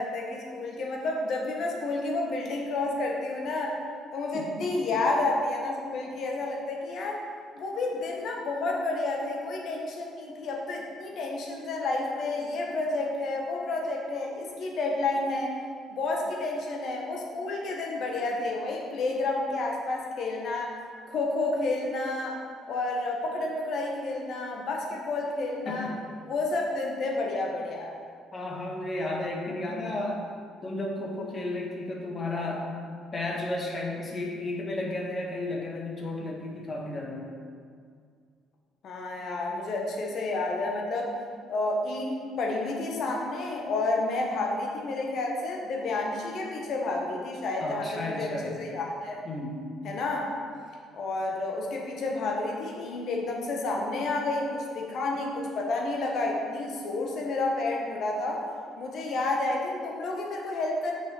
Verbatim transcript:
आता है कि स्कूल के मतलब जब भी मैं स्कूल की वो बिल्डिंग क्रॉस करती हूँ ना, तो मुझे इतनी याद आती है ना स्कूल की। ऐसा लगता है कि यार वो भी दिन ना बहुत बढ़िया थे, कोई टेंशन नहीं थी। अब तो इतनी टेंशन है लाइफ में, ये प्रोजेक्ट है, वो प्रोजेक्ट है, इसकी डेडलाइन है, बॉस की टेंशन है। वो स्कूल के दिन बढ़िया थे, वही प्लेग्राउंड के आसपास खेलना, खो खो खेलना और पकड़न पकड़ाई खेलना, बास्केटबॉल खेलना, वो सब दिन थे बढ़िया बढ़िया। हाँ हाँ, मुझे याद है, एक दिन याद है, तुम जब खो खो खेल रही थी तो तुम्हारा पैर जो है शायद किसी ईंट में लग गया था या कहीं लग गया था, कि चोट लग गई थी काफी ज्यादा। हाँ यार मुझे अच्छे से याद है, मतलब अ, ईंट पड़ी हुई थी सामने और मैं भाग रही थी, मेरे ख्याल से दिव्यांशी के पीछे भाग रही थी शायद, हाँ जहां तक शायद मुझे अच्छे शायद। से याद है हम्म। है ना। और उसके पीछे भाग रही थी, ईंट एकदम से सामने आ गई, कुछ दिखा नहीं, कुछ पता नहीं लगा, इतनी जोर से मेरा पैर मुड़ा था। मुझे याद है कि तुम लोग ही मेरे को हेल्प कर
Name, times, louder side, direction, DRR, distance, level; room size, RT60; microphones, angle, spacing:
voice 1, 0.0-3.8 4.1-7.2 7.5-15.6 15.9-20.8 21.1-22.4 22.7-25.9 26.3-27.9 38.8-41.1 41.5-48.3 48.6-49.2 49.8-50.3 50.9-58.4 58.8-60.9, left 2 dB, 55° left, 0 dB, 1.5 m, -30 dB
voice 2, 25.7-26.0 28.3-30.3 30.6-32.7 33.1-37.3 47.6-48.6 49.2-49.7, left 2 dB, 35° left, -1 dB, 1.8 m, -33 dB
6.5 x 6.4 x 5.0 m, 2.2 s
figure-of-eight pair, 50°, 0 cm